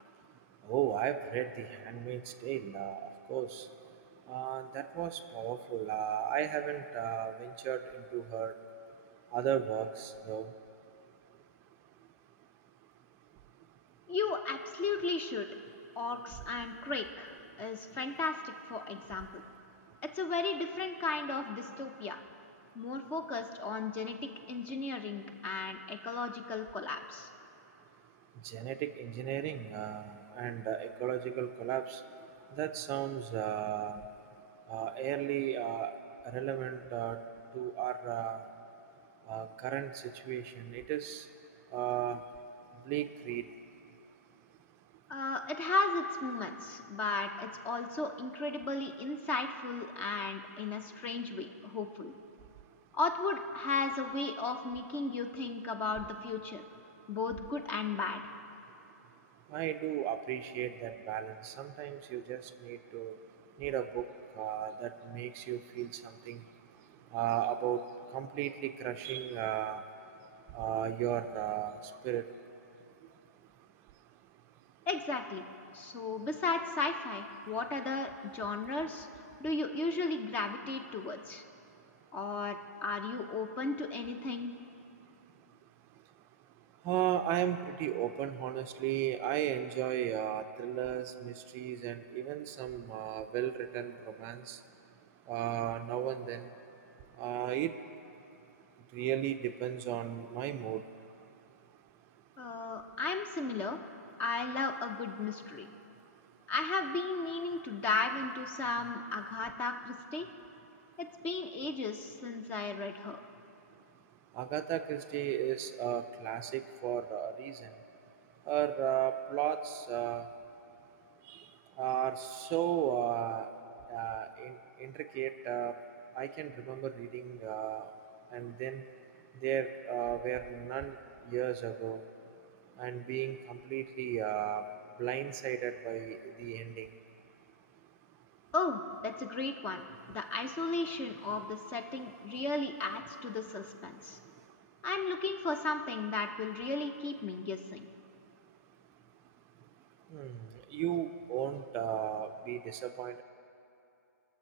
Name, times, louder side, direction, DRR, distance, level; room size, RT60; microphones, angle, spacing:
voice 1, 0.6-3.7 4.3-7.8 8.1-8.5 9.3-10.5 28.4-32.0 32.6-34.0 34.7-35.9 36.2-37.2 37.5-38.4 39.3-39.9 40.3-41.2 41.7-42.2 42.9-43.4 59.5-63.1 63.6-64.0 64.4-66.0 66.3-66.4 67.1-67.8 68.1-68.5 68.8-69.8 70.5-71.8 72.0-72.2 86.8-94.6 95.3-96.5 97.2-97.7 98.9-100.8 114.4-117.7 118.5-120.3 121.3-121.4 121.8-123.5 123.9-125.8 126.2-127.9 128.3-128.8 129.4-130.9 131.3-132.0 132.8-134.6 135.0-136.9 150.1-150.5 150.7-153.2, right 11 dB, 25° right, 8 dB, 0.5 m, -35 dB
voice 2, 14.1-15.5 16.0-19.4 20.1-22.2 22.7-24.2 24.5-27.3 45.1-52.1 52.9-56.6 57.1-58.2 74.9-75.4 75.7-79.1 79.4-81.4 82.1-84.5 102.4-103.8 104.2-105.7 106.5-110.3 111.0-113.2 138.5-139.8 140.1-144.2 144.8-147.9, left 3 dB, 20° left, 7 dB, 0.6 m, -35 dB
20.0 x 6.9 x 4.6 m, 2.8 s
hypercardioid pair, 140°, 9 cm